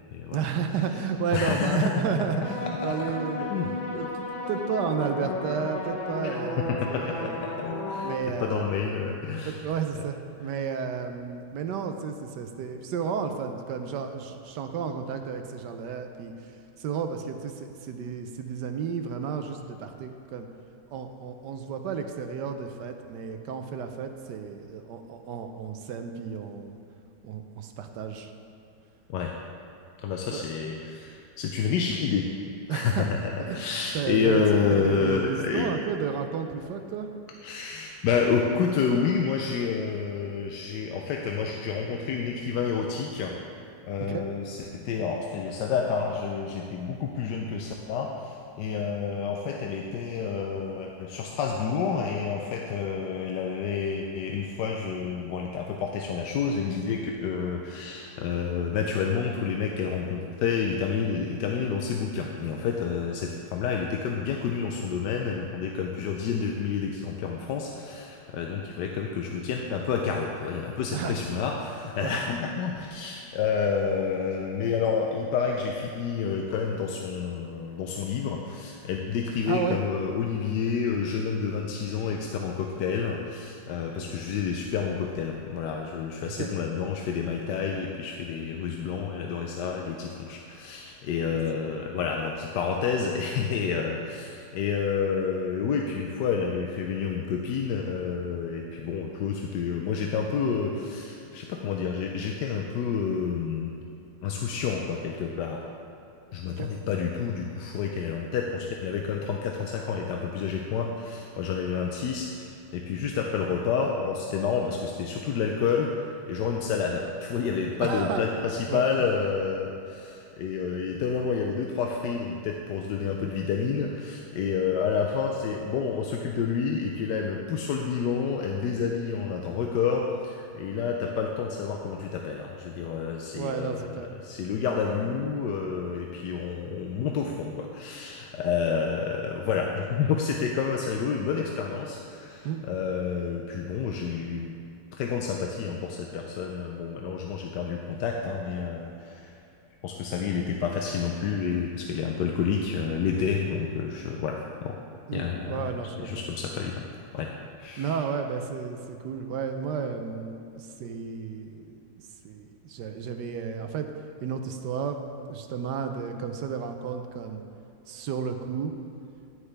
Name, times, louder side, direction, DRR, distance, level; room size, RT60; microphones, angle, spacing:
voice 1, 0.3-3.5 3.9-7.6 8.0-8.7 9.4-16.5 16.8-20.5 20.9-26.8 27.2-28.3 30.3-30.4 32.7-33.1 33.4-33.7 33.9-34.4 34.8-37.1 44.0-44.2 70.9-71.1 72.0-72.1 79.5-79.8 86.3-86.5 91.3-91.4 106.6-106.7 117.8-118.2 118.7-118.8 133.3-134.1 142.4-142.6 155.1-156.2 157.8-163.9 164.2-165.0 165.3-167.4 167.9-168.7, right 6 dB, 75° right, 6 dB, 1.2 m, -32 dB
voice 2, 1.3-2.1 3.5-3.7 6.2-6.4 6.7-8.1 8.4-9.6 29.1-29.3 30.0-32.3 32.7-33.2 33.5-35.7 37.4-43.3 43.9-103.8 104.2-105.6 106.3-144.5 144.9-149.3 149.8-154.8 155.1-156.9 157.1-157.3 157.6-158.0, left 6 dB, 75° left, 1 dB, 1.2 m, -29 dB
sound 1, 2.4-8.2, left 2 dB, 40° left, 0.6 m, -33 dB
9.8 x 9.4 x 3.4 m, 2.7 s
omnidirectional pair, 1.9 m